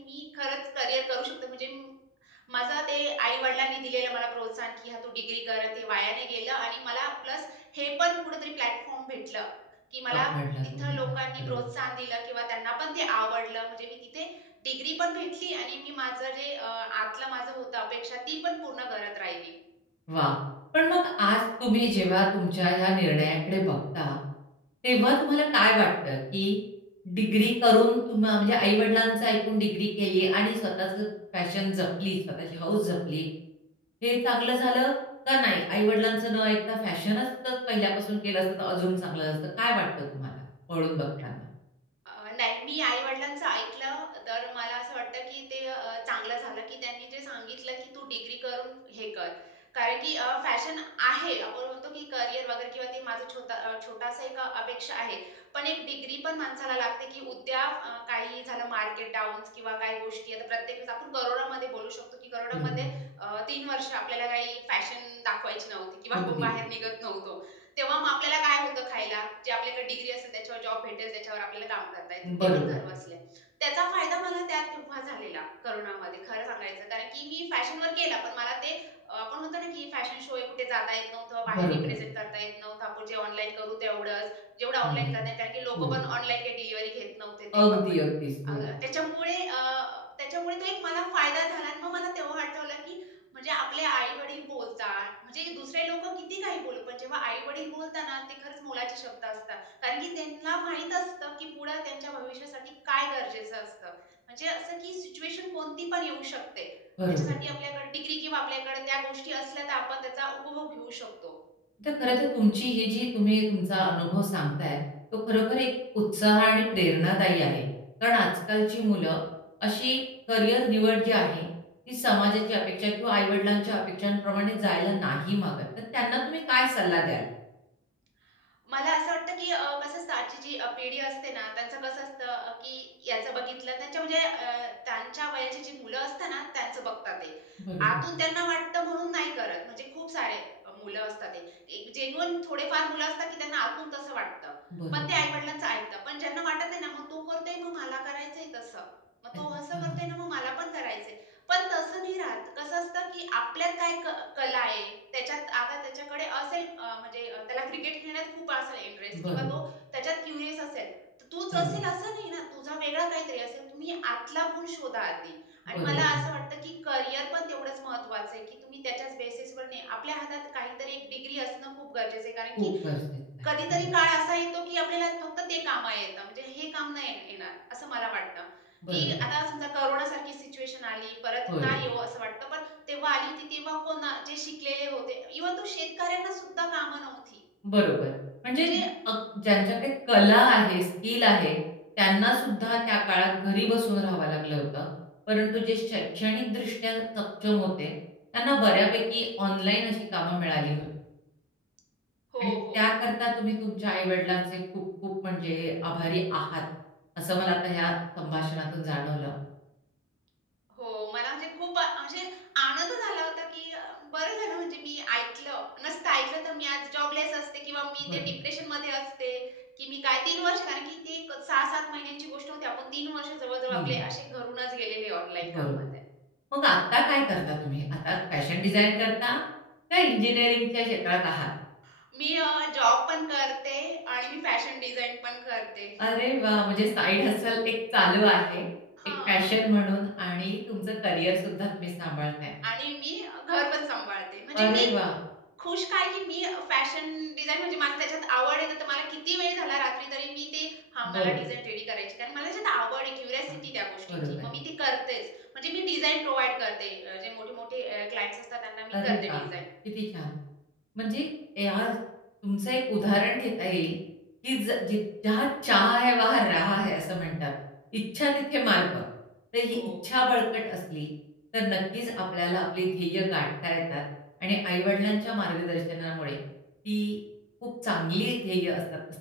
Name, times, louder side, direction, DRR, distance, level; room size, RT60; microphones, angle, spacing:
voice 1, 0.0-1.9 2.3-9.5 9.9-10.3 10.6-19.5 42.1-60.6 61.0-62.0 62.3-72.2 72.7-73.2 73.6-84.2 84.6-87.6 88.5-93.0 93.3-99.6 99.8-102.5 102.8-103.9 104.3-106.7 107.2-111.3 128.7-144.5 144.9-148.8 149.4-151.0 151.5-159.6 159.9-160.8 161.3-165.3 165.7-172.9 173.4-177.5 177.8-178.4 178.9-182.6 182.9-187.4 188.5-188.9 202.3-202.8 210.8-219.4 219.8-225.8 231.9-236.0 239.0-239.5 242.6-244.9 245.6-259.7 269.7-270.0, right 3 dB, 60° right, 2 dB, 0.5 m, -32 dB
voice 2, 10.1-11.1 11.4-11.5 20.1-20.3 20.7-24.2 24.8-26.6 27.0-31.1 31.3-33.3 34.0-34.9 35.3-40.3 40.7-41.4 62.5-62.9 66.1-66.5 72.2-72.8 81.5-81.9 84.8-85.1 85.7-86.0 87.5-88.6 107.0-107.4 111.8-114.8 115.3-115.7 115.9-117.6 118.0-119.2 119.6-120.0 120.3-121.5 121.9-125.5 125.9-127.2 137.6-137.9 144.7-145.0 149.7-150.0 159.1-159.5 161.5-161.7 165.7-166.2 172.6-173.0 178.8-179.1 181.5-181.7 187.6-188.1 188.4-188.8 189.1-189.2 189.4-191.6 192.0-194.9 195.3-197.9 198.3-200.9 202.4-206.6 207.2-209.3 218.1-218.2 223.7-224.0 225.5-225.7 226.5-229.4 229.9-231.5 236.0-238.6 239.3-242.5 244.5-245.1 251.0-251.4 254.1-254.5 258.9-259.4 259.9-260.3 260.9-261.3 261.6-262.0 262.4-263.9 264.4-267.5 267.9-269.0 269.5-269.8 270.0-271.1 271.5-274.0 274.4-276.4 276.8-277.2 277.6-278.8, equal, 40° left, -2 dB, 0.7 m, -26 dB
3.1 x 2.0 x 2.6 m, 0.86 s
head